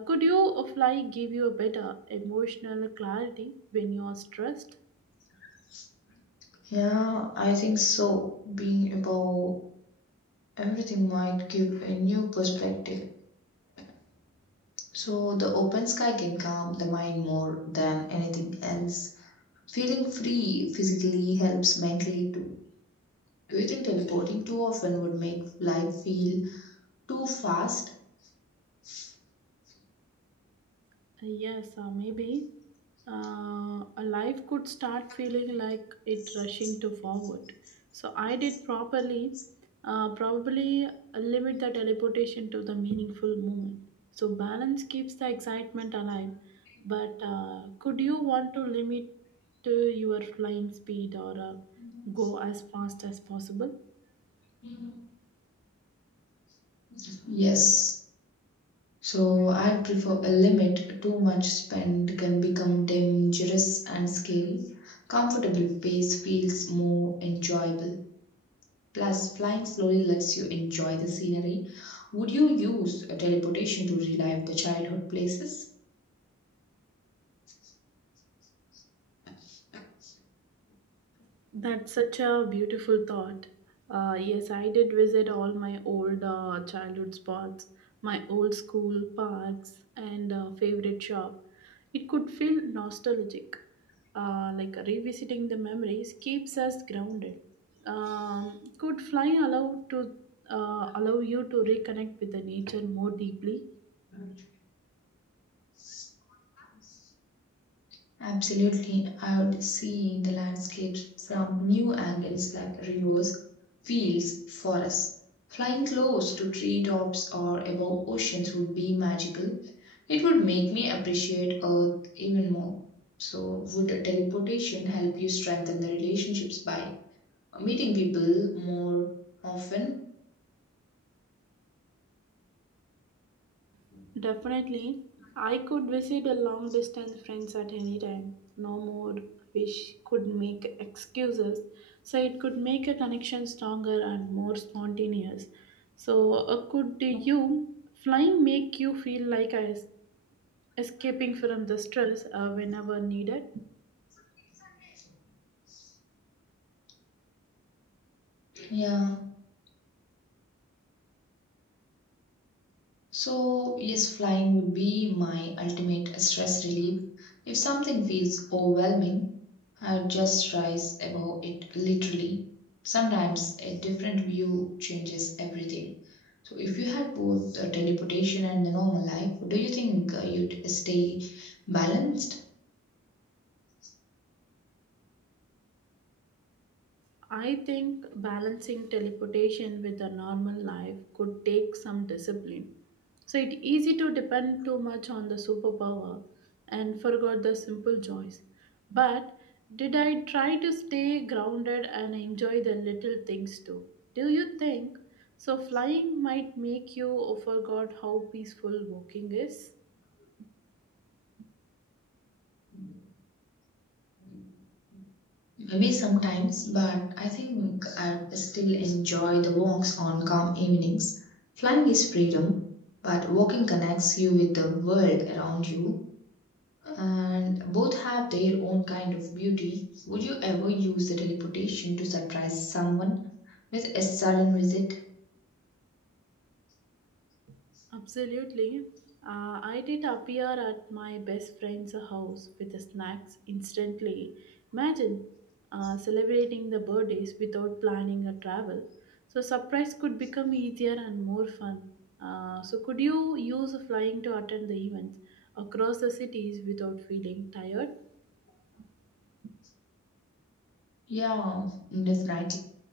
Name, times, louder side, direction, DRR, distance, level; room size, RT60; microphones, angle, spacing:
voice 1, 0.0-4.6 31.2-32.5 33.1-37.4 38.0-39.4 39.8-43.8 44.2-46.3 46.8-49.0 49.6-51.6 52.1-53.8 81.5-83.4 83.9-87.5 88.0-89.6 90.0-91.3 91.9-93.4 94.1-97.4 97.8-100.1 100.5-103.6 134.1-135.0 135.4-139.2 139.5-141.6 142.1-145.4 146.1-147.7 148.0-149.8 150.8-153.4 187.3-192.7 193.3-196.2 196.7-198.4 198.9-199.3 199.7-203.9 204.2-205.0 205.5-209.6 237.9-238.9 239.2-243.2 243.5-244.3 244.7-245.2 245.7-248.9 249.3-251.9 252.2-255.1 255.6-257.9, right 6 dB, 85° right, 12 dB, 0.4 m, -30 dB
voice 2, 6.6-9.5 10.6-13.0 14.9-19.1 19.7-22.5 23.5-26.7 27.1-27.8 28.9-29.1 51.8-52.0 54.6-54.9 56.9-57.9 59.0-68.0 68.9-75.6 79.5-79.6 80.0-80.1 104.1-104.3 105.8-106.1 106.6-106.7 108.2-113.4 113.8-115.1 115.5-119.6 119.8-122.8 123.2-126.9 127.5-129.1 129.4-130.0 135.4-135.5 154.8-154.9 155.7-155.8 158.6-159.3 163.1-169.3 169.8-172.4 172.8-175.9 176.4-182.4 212.7-213.0 214.2-214.5 214.9-215.0 215.6-221.1 221.6-222.6 223.0-226.0 226.8-233.2 233.7-235.0 261.1-262.6, left 1 dB, 55° left, 1 dB, 0.9 m, -28 dB
4.7 x 2.5 x 4.2 m, 0.71 s
head